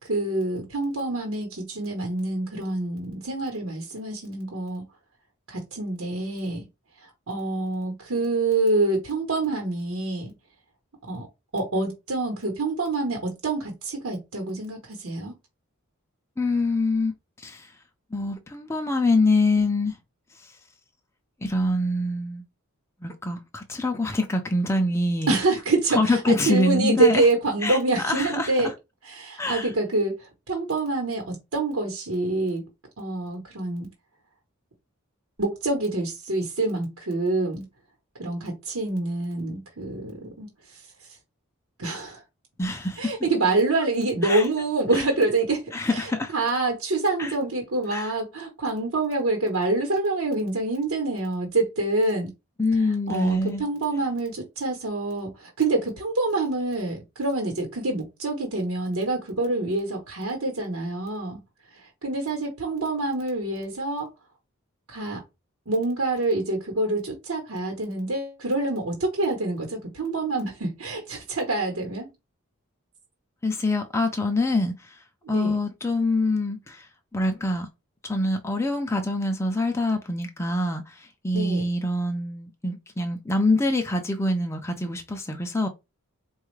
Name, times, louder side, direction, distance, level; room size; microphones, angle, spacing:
voice 1, 0.0-4.8 5.5-6.7 7.0-10.3 11.0-11.3 11.5-15.3 25.3-28.7 29.0-32.6 33.0-33.9 35.4-37.6 38.2-41.1 41.8-42.2 43.0-52.3 52.8-61.4 61.7-64.1 64.9-65.2 65.7-72.1 75.2-75.5 81.3-81.6, right 2 dB, 75° right, 1.0 m, -26 dB
voice 2, 16.4-17.1 17.4-17.7 18.1-20.0 20.4-20.5 21.4-22.4 23.0-25.4 26.0-27.2 27.6-28.5 29.4-29.7 42.6-43.1 44.2-44.5 45.7-46.3 47.2-47.3 47.9-48.1 52.6-53.7 73.4-75.0 75.3-77.7 78.0-85.7, left 2 dB, 10° left, 0.4 m, -25 dB
4.2 x 2.3 x 3.1 m
head